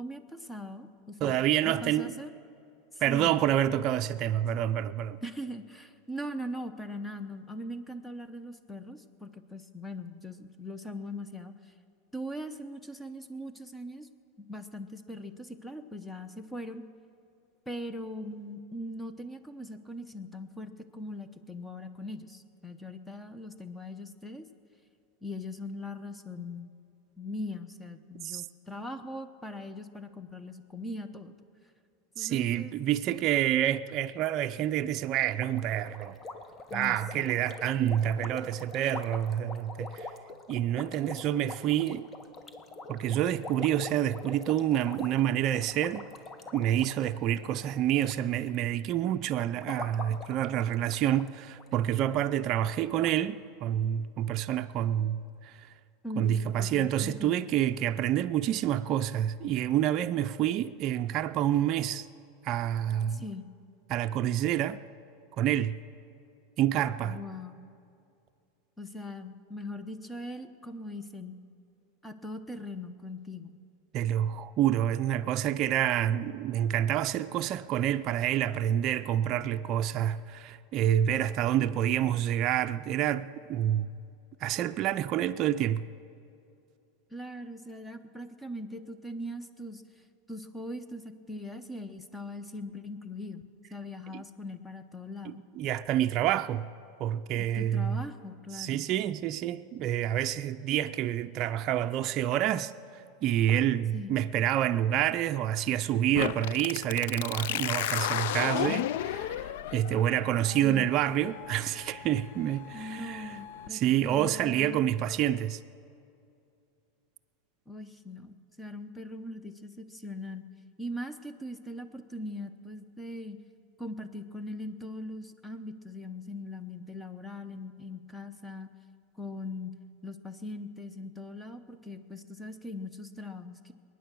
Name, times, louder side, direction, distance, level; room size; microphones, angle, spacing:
voice 1, 0.0-1.4 1.6-2.3 3.1-3.5 5.2-11.7 12.1-14.1 14.4-16.8 17.7-24.5 25.2-26.7 27.2-31.3 32.2-32.8 33.1-33.3 36.7-37.3 56.0-57.3 63.1-63.5 67.0-67.6 68.8-71.4 72.0-73.5 87.1-89.8 90.3-93.4 93.7-95.4 97.5-98.9 103.9-104.2 110.6-110.9 112.7-114.8 117.7-120.4 120.8-123.4 123.8-128.7 129.2-129.7 130.0-133.7, left 1 dB, 5° left, 0.9 m, -40 dB
voice 2, 1.2-2.1 3.0-5.2 28.2-28.4 32.2-36.2 36.7-40.1 40.5-42.1 42.9-46.1 46.5-55.5 56.2-62.1 62.4-63.2 63.9-64.8 65.4-65.8 66.6-67.2 73.9-83.9 84.4-85.9 94.1-94.2 95.3-96.7 97.0-98.0 98.5-102.7 103.2-109.5 109.7-113.3 113.7-115.6, right 11 dB, 45° right, 0.5 m, -28 dB
sound 1, 35.4-48.2 48.4-48.9 49.4-51.3 51.6-51.7 52.0-52.1 52.7-52.8 53.0-53.2, left 2 dB, 25° left, 1.1 m, -44 dB
weird starter, 106.1-113.7, left 12 dB, 70° left, 0.4 m, -34 dB
21.0 x 9.4 x 6.2 m
hypercardioid pair, 115°, 0 cm